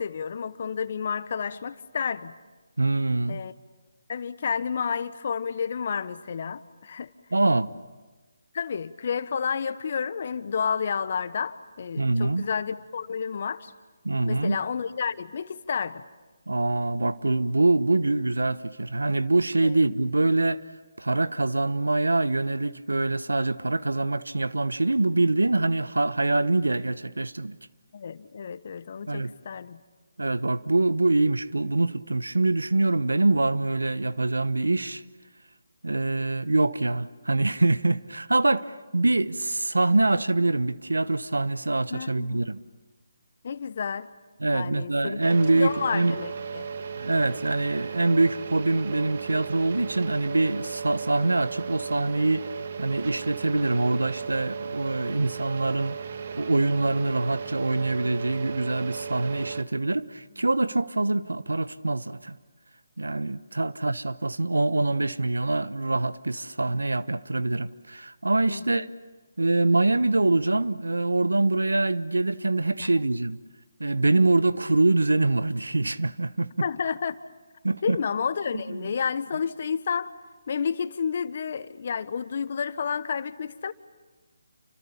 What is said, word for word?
seviyorum. O konuda bir markalaşmak isterdim. Hmm. Ee, tabii kendime ait formüllerim var mesela. Aa. Tabii krem falan yapıyorum hem doğal yağlardan. Hı Ee, hı. çok güzel de bir formülüm var. Hı hı. Mesela onu ilerletmek isterdim. Aa, bak bu, bu, bu gü- güzel fikir. Hani bu şey Evet. değil. Bu böyle para kazanmaya yönelik böyle sadece para kazanmak için yapılan bir şey değil. Bu bildiğin hani ha- hayalini ger- gerçekleştirmek. Evet, evet, evet, onu çok Evet. isterdim. Evet bak bu bu iyiymiş. Bu, bunu tuttum. Şimdi düşünüyorum benim var mı öyle yapacağım bir iş? Ee, yok ya. Hani ha bak bir sahne açabilirim. Bir tiyatro sahnesi aç Hmm, açabilirim. ne güzel. Evet Yani mesela senin en içinde büyük o var en demek ki. evet yani en büyük hobim benim tiyatro olduğu için hani bir sa- sahne açıp o sahneyi hani işletebilirim. Orada işte o insanların o oyunlarını rahatça oynayabileceği güzel bir sahne işletebilirim. Ki o da çok fazla bir pa- para tutmaz zaten. Yani ta taş çatlasın on on beş milyona rahat bir sahne yap yaptırabilirim. Ama Hı hı. işte e, Miami'de olacağım. E, oradan buraya gelirken de hep şey diyeceğim. E, benim orada kurulu düzenim var diyeceğim. Değil mi? Ama o da önemli. Yani sonuçta insan memleketinde de yani o duyguları falan kaybetmek istemez.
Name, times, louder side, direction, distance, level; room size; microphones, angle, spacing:
voice 1, 0.0-2.3 3.3-3.5 4.1-7.1 8.5-13.7 14.3-16.0 19.6-19.9 27.9-29.8 41.9-42.4 43.4-44.1 44.5-45.2 45.5-46.7 63.6-63.7 68.5-68.9 72.8-72.9 76.6-77.2 77.8-80.1 80.5-83.7, left 6 dB, 50° left, 1.1 m, -30 dB
voice 2, 2.8-3.4 7.3-7.7 12.0-12.5 14.0-14.6 16.5-20.6 21.0-27.6 29.1-29.3 30.2-35.0 35.8-42.6 44.4-46.2 47.0-52.5 52.8-55.9 56.3-62.4 63.0-68.9 69.4-73.4 73.8-76.5 77.6-78.0 78.5-78.8, right 2 dB, 80° right, 1.0 m, -24 dB
sound 1, 45.2-59.6, right 5 dB, 50° right, 1.6 m, -36 dB
29.5 x 25.5 x 7.2 m
figure-of-eight pair, 150°, 0 cm